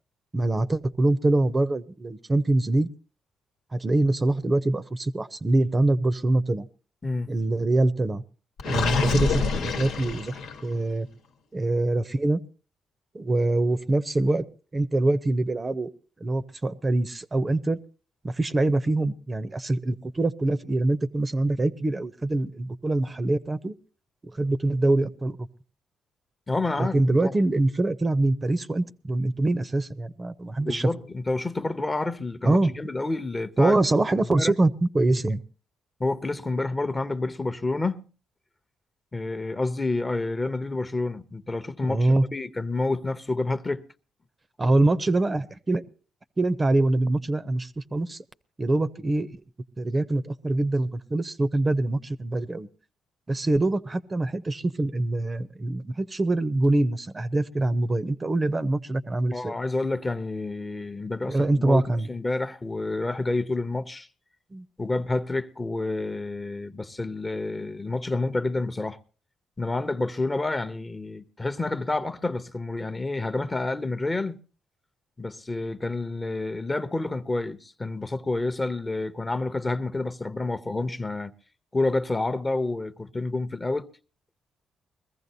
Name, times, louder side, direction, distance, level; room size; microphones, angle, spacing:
voice 1, 0.3-2.9 3.7-6.7 7.3-8.2 8.6-11.1 11.5-12.4 13.1-14.4 14.7-15.9 16.2-17.8 18.2-23.7 24.3-25.5 26.8-30.9 32.4-32.7 33.6-35.4 41.9-42.2 44.6-45.8 46.4-48.2 48.6-49.4 49.8-52.7 53.3-59.5 61.3-62.1 64.5-64.6, right 2 dB, 25° right, 0.6 m, -24 dB
Gurgling, 8.6-10.7, left 4 dB, 85° left, 1.2 m, -26 dB
voice 2, 26.5-27.3 30.6-34.5 36.0-38.1 39.1-43.8 59.3-61.8 62.1-64.1 64.8-69.0 69.6-74.4 75.2-81.3 81.7-83.9, left 2 dB, 20° left, 0.7 m, -29 dB
22.0 x 15.0 x 2.7 m
cardioid pair, 90°, 0 cm